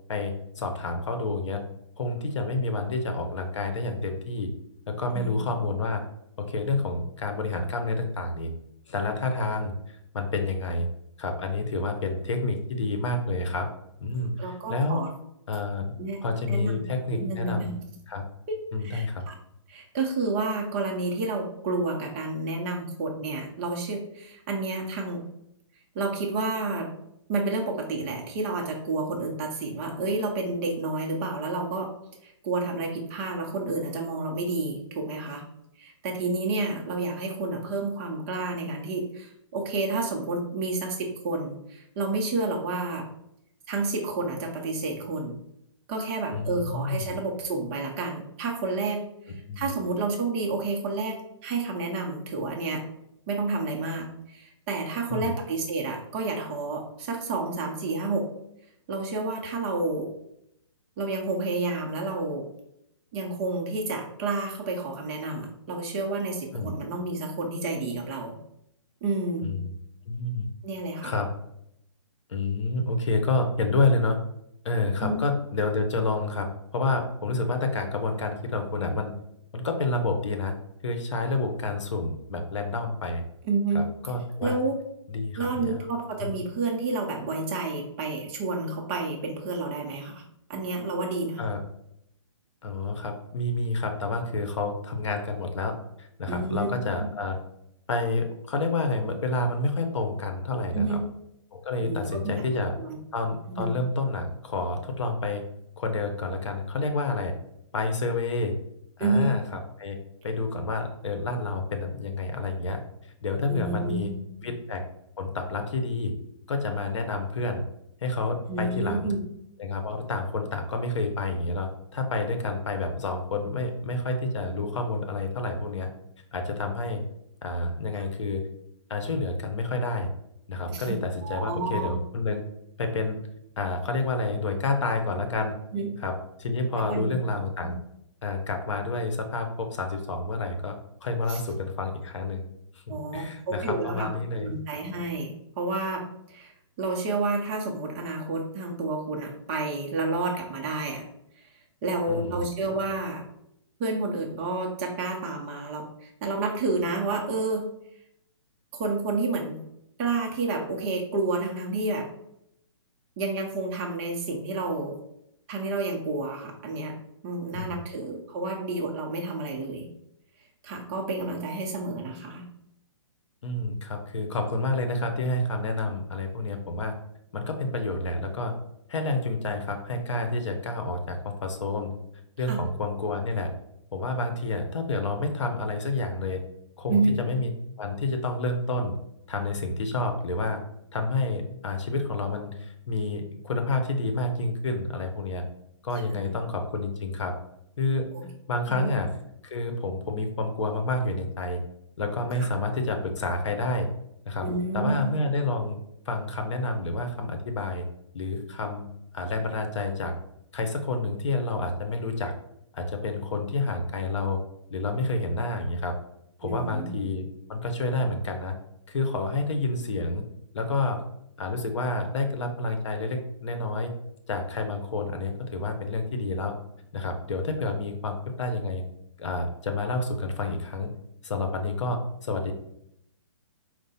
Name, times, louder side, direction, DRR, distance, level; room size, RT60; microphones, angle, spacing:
voice 1, 0.1-1.6 2.0-4.5 4.9-6.0 6.4-8.5 8.9-10.9 11.2-13.7 14.0-15.0 15.5-17.7 18.1-18.3 18.7-19.2 46.3-47.1 49.5-49.7 55.1-55.3 66.5-66.7 69.4-69.7 70.1-70.5 71.0-71.3 72.3-74.2 74.6-79.1 79.5-80.5 80.8-83.2 83.7-84.6 85.1-85.8 86.2-86.3 91.4-91.6 92.6-97.4 97.9-101.0 101.5-102.7 103.1-105.4 105.8-107.3 107.7-108.6 109.0-110.0 110.2-112.8 113.2-114.1 114.4-114.9 115.2-116.1 116.5-117.6 118.0-119.1 119.6-125.9 126.3-127.0 127.4-128.5 128.9-130.1 130.5-132.4 132.8-133.2 133.6-135.5 136.0-137.8 138.2-142.5 142.9-144.5 152.1-152.4 167.5-167.8 173.4-176.9 177.3-178.5 178.9-181.9 182.4-183.5 183.9-186.4 186.8-187.5 187.8-188.9 189.3-190.6 190.9-195.4 195.8-197.3 197.8-198.1 198.5-199.1 199.4-201.6 202.0-203.9 204.3-204.5 204.7-205.8 206.1-207.9 208.1-208.9 209.1-210.1 210.5-212.3 212.7-214.4 214.7-216.0 216.4-217.2 217.5-218.5 218.9-220.2 220.5-221.0 221.4-223.9 224.3-226.5 226.9-228.8 229.2-230.9 231.2-232.5, left 3 dB, 70° left, 5 dB, 0.8 m, -29 dB
voice 2, 14.4-15.1 16.0-16.2 16.5-17.7 18.5-18.6 18.9-19.3 19.7-25.2 25.9-26.9 27.3-31.9 32.2-35.4 35.8-43.0 43.7-45.4 45.9-49.0 49.6-52.8 53.3-58.3 58.9-60.1 61.0-62.5 63.1-68.4 69.0-69.5 70.6-71.2 75.0-75.2 83.4-83.9 84.4-84.8 85.4-90.2 90.5-91.4 96.3-96.7 100.7-101.0 101.8-102.4 102.8-103.0 103.5-103.7 109.0-109.3 113.5-114.1 114.4-114.5 118.5-119.2 130.7-131.0 131.2-131.9 135.7-135.9 136.8-137.1 137.6-137.7 141.3-141.4 142.9-144.1 144.3-146.5 146.8-151.1 151.8-153.2 153.8-157.7 158.8-159.6 160.0-162.1 163.2-165.0 165.5-166.9 167.2-169.9 170.6-172.4 182.4-182.6 186.9-187.2 196.1-196.3 198.1-198.3 198.7-198.9 204.4-205.1 216.4-217.1, right 3 dB, 25° right, 0 dB, 0.7 m, -30 dB
4.6 x 2.1 x 4.1 m, 0.77 s
hypercardioid pair, 150°, 16 cm